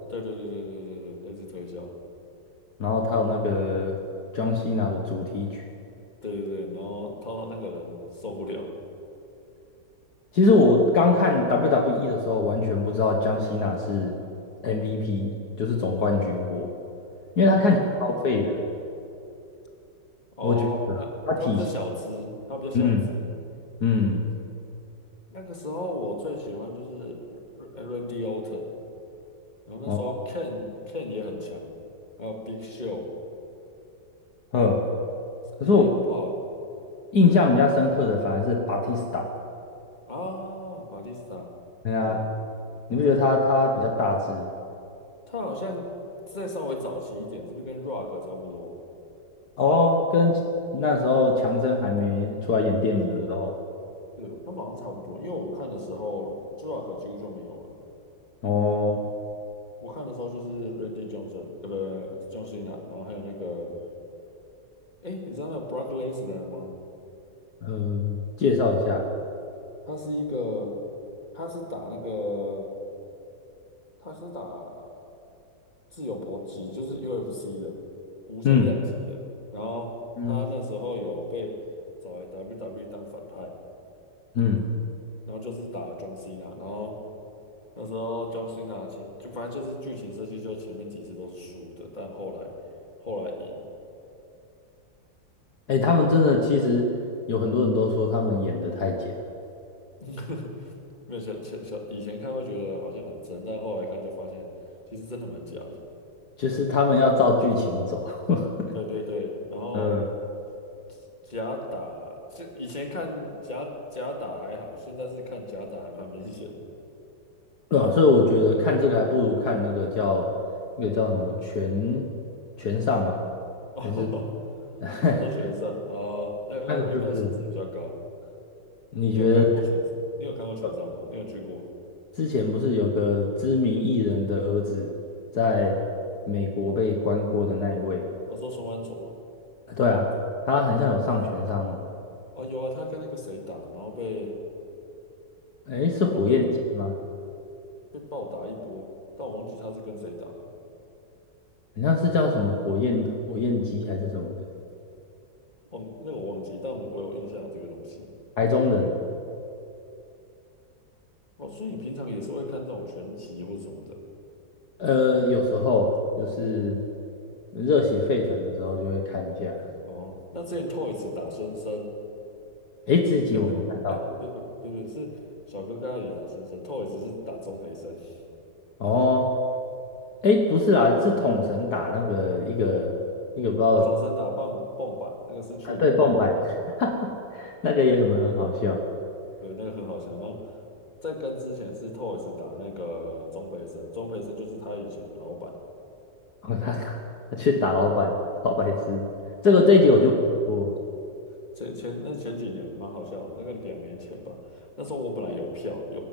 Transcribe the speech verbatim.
对对对对对对对，一直推销。然后他有那个 John Cena 的主题曲。对对对，然后他那个人受不了。其实我刚看 W W E 的时候，完全不知道 John Cena 是 M V P， 就是总冠军过，因为他看起来超废的。我觉得他体小只，他比较小只。嗯。嗯。那个时候我最喜欢就是 Randy Orton， 然后那时候 Ken Ken 也很强，还有 Big Show。嗯。可是我印象比较深刻的反而是 Batista。啊 ，Batista。对啊，你不觉得他他比较大只？他好像再稍微早起一点，是不是跟 Rock 差不多？哦，跟那时候强森还没出来演电影的时候。对，他们好像差不多，因为我看的时候 Rock 几乎就没有了。哦。我看的时候就是 Randy Johnson， 对不对 ？John Cena， 然后还有那个。哎，你知道那个 Brock Lesnar 吗？嗯，介绍一下。他是一个，他是打那个，他是打自由搏击，就是 U F C 的无限量级的。嗯、然后他那时候有被找来 W W E 当反派。嗯。然后就是打 John Cena， 然后那时候 John Cena 就反正就是剧情设计，就前面几次都是输的，但后来后来赢。哎、欸，他们真的其实有很多人都说他们演的太假。没有小小小以前看会觉得好像很真，但后来看就发现其实真的蛮假的。就是他们要照剧情走。对对对，然后、嗯、假打，以前看假假打还好，现在是看假打还蛮明显的。对啊，所以我觉得看这个还不如看那个叫那个叫什么拳拳上吧，还是。全上哦，那个那个薪资比较高。你觉得？你有看过全上吗？没有去过。之前不是有个知名艺人的儿子在美国被关过的那一位？我说宋安楚吗？对啊，他很像有上全上吗？哦，有啊，他跟那个谁打，然后被……哎，是火焰节吗？被暴打一波，但我忘记他是跟谁打。好像是叫什么火焰火焰鸡还是什么的。哦，那个我忘记，但我有印象这个东西。台中人。哦，所以你平常也是会看这种拳击或什么的？呃，有时候就是热血沸腾的时候就会看一下。哦，那之前 Toys 打孙生。哎，这一集我没看到。对对对，是小哥刚刚也打孙生 ，Toys 是打钟培生。哦。哎，不是啦，是统神打那个一个一个不知道。统神打棒。啊，对，蹦板，那个也很很好笑。对，那个很好笑。然后在跟之前是 Toys 打那个钟培生，钟培生就是他以前的老板。哦，他他去打老板，好白痴。这个这一集我就我前前那前几年蛮好笑的，那个两年前吧。那时候我本来有票，有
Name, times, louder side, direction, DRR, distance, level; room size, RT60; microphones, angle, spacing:
voice 1, 0.1-1.9 6.2-8.7 17.5-18.0 20.4-23.3 25.3-28.7 29.7-31.7 32.2-33.1 35.6-36.3 40.1-41.5 42.0-42.3 45.3-45.9 46.3-48.7 52.9-53.4 54.2-57.7 59.8-63.7 65.0-66.7 69.9-70.7 71.3-72.7 74.0-74.9 75.9-77.8 78.3-79.2 79.5-79.9 80.2-81.5 82.0-83.5 85.3-86.9 87.8-92.5 93.0-93.6 100.0-100.7 101.1-104.5 104.9-105.8 108.7-109.9 111.2-116.6 123.7-124.3 125.2-127.9 129.1-131.6 138.3-139.1 142.3-144.3 146.1-146.4 147.9-148.9 149.2-150.5 155.7-158.1 161.4-164.0 169.6-171.9 173.3-173.6 173.9-175.1 175.5-178.2 183.7-185.9 189.4-190.4 191.0-195.6 199.8-200.1 201.6-206.0, left 2 dB, 25° left, 1 dB, 2.7 m, -34 dB
voice 2, 2.8-4.0 4.3-5.7 10.3-14.2 14.6-15.3 15.6-16.7 17.4-18.6 20.4-20.7 21.3-21.6 22.7-23.0 23.8-24.2 29.9-30.0 34.5-34.8 35.6-35.9 37.1-39.3 41.8-42.2 42.9-44.5 49.6-50.4 50.7-53.5 58.4-59.0 67.6-69.0 78.4-78.7 80.2-80.5 84.4-84.6 95.7-96.9 97.3-99.1 106.4-108.7 109.7-110.1 117.7-120.3 120.8-122.0 122.6-123.2 123.8-124.1 124.8-125.2 126.7-127.3 128.9-129.4 130.6-130.7 132.2-134.9 135.3-135.8 136.3-138.1 139.7-140.1 140.5-141.8 145.7-146.4 146.7-146.9 151.8-154.4 158.4-159.0 164.8-166.8 167.5-169.6 172.9-174.0 178.8-179.3 180.2-182.9 183.4-183.9 185.6-186.3 186.8-188.8 196.4-197.0 197.3-198.2 198.4-199.1 199.4-200.1 200.5-200.8, left 3 dB, 60° left, 1 dB, 1.9 m, -22 dB
22.5 x 13.0 x 9.1 m, 2.7 s
omnidirectional pair, 2.0 m